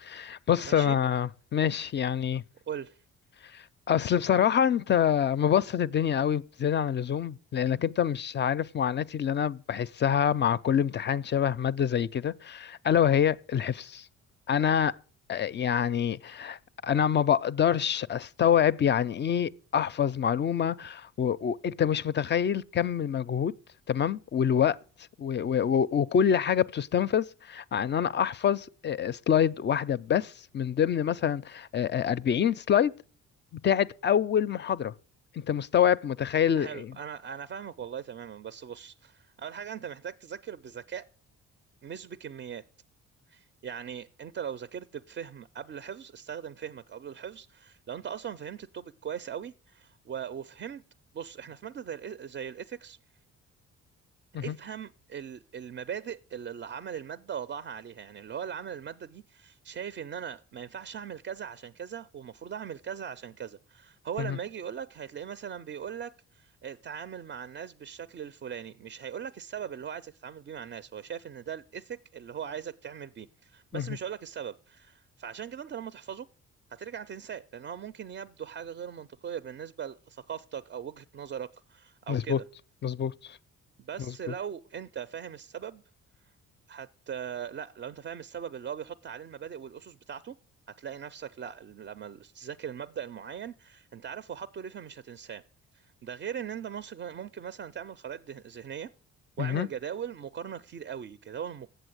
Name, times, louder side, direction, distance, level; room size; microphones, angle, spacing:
voice 1, 0.0-2.4 3.5-14.1 14.5-14.9 15.3-23.5 23.9-24.8 25.2-32.9 33.6-34.9 35.4-36.9 54.3-54.6 64.2-64.4 73.7-73.9 82.1-82.4 82.8-83.4 99.4-99.7, left 8 dB, 35° left, 0.4 m, -26 dB
voice 2, 0.6-1.0 2.7-3.0 36.6-41.1 41.8-42.6 43.3-50.8 51.1-53.0 54.4-76.3 76.7-82.4 83.8-85.8 86.7-90.4 90.8-95.4 95.7-98.9 99.4-101.7, right 8 dB, 40° right, 0.4 m, -40 dB
8.1 x 7.7 x 7.8 m
cardioid pair, 90°, 30 cm